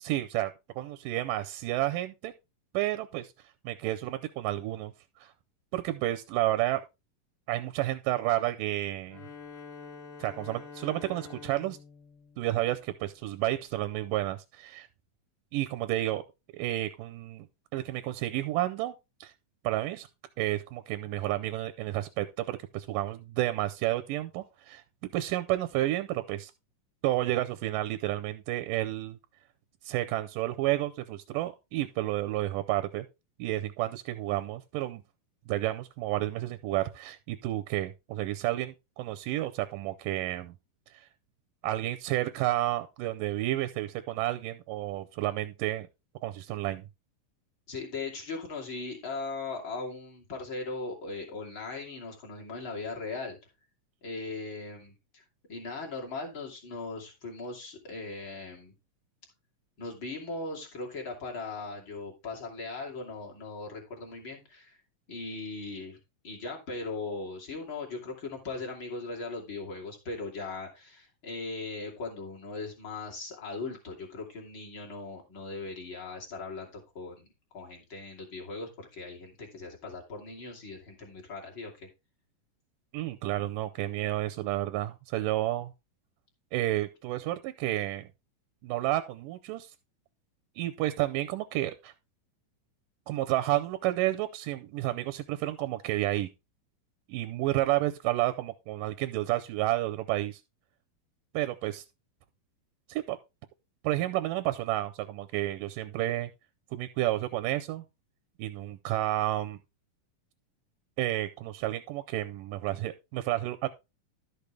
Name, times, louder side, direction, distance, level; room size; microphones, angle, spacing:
voice 1, 0.0-2.3 2.7-3.3 3.7-4.9 5.2-5.3 5.7-6.8 7.5-9.2 10.2-11.8 12.4-14.9 15.5-16.2 16.5-17.5 17.7-18.9 19.2-19.3 19.6-20.1 20.4-24.8 25.1-26.5 27.0-29.2 29.9-33.1 33.4-35.0 35.5-40.5 41.6-45.9 46.2-46.8 82.9-85.7 86.5-88.1 88.6-89.7 90.6-91.9 93.1-96.3 97.1-100.4 101.3-101.8 102.9-103.2 103.8-106.3 106.7-107.8 108.4-109.6 111.0-113.7, right 15 dB, 85° right, 2.3 m, -31 dB
Bowed string instrument, 9.0-13.4, left 5 dB, 80° left, 3.4 m, -47 dB
voice 2, 47.7-53.4 54.0-58.7 59.8-64.8 65.1-66.0 66.2-77.3 77.5-81.9, left 3 dB, 35° left, 3.1 m, -39 dB
12.0 x 6.8 x 3.3 m
omnidirectional pair, 3.8 m